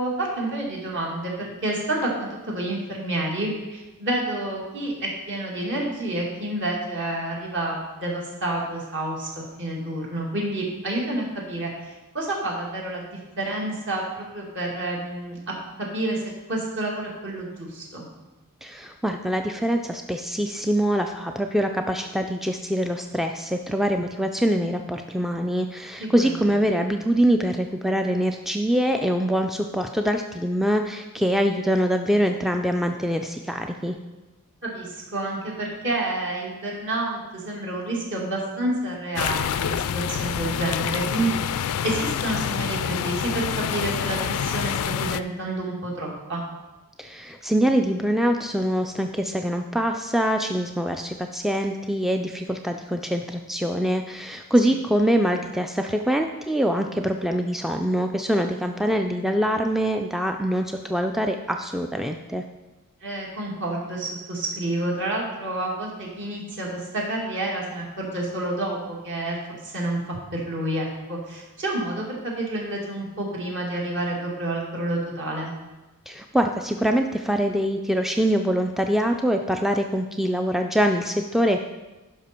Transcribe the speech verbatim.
Ho fatto un paio di domande perché stando a contatto con gli infermieri vedo chi è pieno di energie e chi invece arriva devastato, esausto a fine turno. Quindi aiutami a capire cosa fa davvero la differenza proprio per mm, a- capire se questo lavoro è quello giusto. Guarda, la differenza spessissimo la fa proprio la capacità di gestire lo stress e trovare motivazione nei rapporti umani, così come Sicuramente. avere abitudini per recuperare energie e un buon supporto dal team che aiutano davvero entrambi a mantenersi carichi. Capisco, anche perché il burnout sembra un rischio abbastanza reale in situazioni del genere, quindi esistono segnali precisi per capire se la pressione sta diventando un po' troppa. Segnali di burnout sono stanchezza che non passa, cinismo verso i pazienti e difficoltà di concentrazione, così come mal di testa frequenti o anche problemi di sonno, che sono dei campanelli d'allarme da non sottovalutare assolutamente. Eh, concordo e sottoscrivo. Tra l'altro a volte chi inizia questa carriera se ne accorge solo dopo che forse non fa per lui, ecco. C'è un modo per capirlo invece un po' prima di arrivare proprio al crollo totale? Guarda, sicuramente fare dei tirocini o volontariato e parlare con chi lavora già nel settore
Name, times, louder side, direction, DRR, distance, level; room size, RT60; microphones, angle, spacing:
voice 1, 0.0-15.5 15.8-16.2 16.5-18.1 26.0-26.4 34.6-46.4 63.0-75.5, right 1 dB, 55° right, -2 dB, 2.2 m, -29 dB
voice 2, 18.6-34.0 47.0-62.4 76.1-81.6, equal, ahead, 4 dB, 0.3 m, -24 dB
sound 1, 39.2-45.2, left 8 dB, 80° left, 0.4 m, -27 dB
11.0 x 5.4 x 4.4 m, 1.1 s
head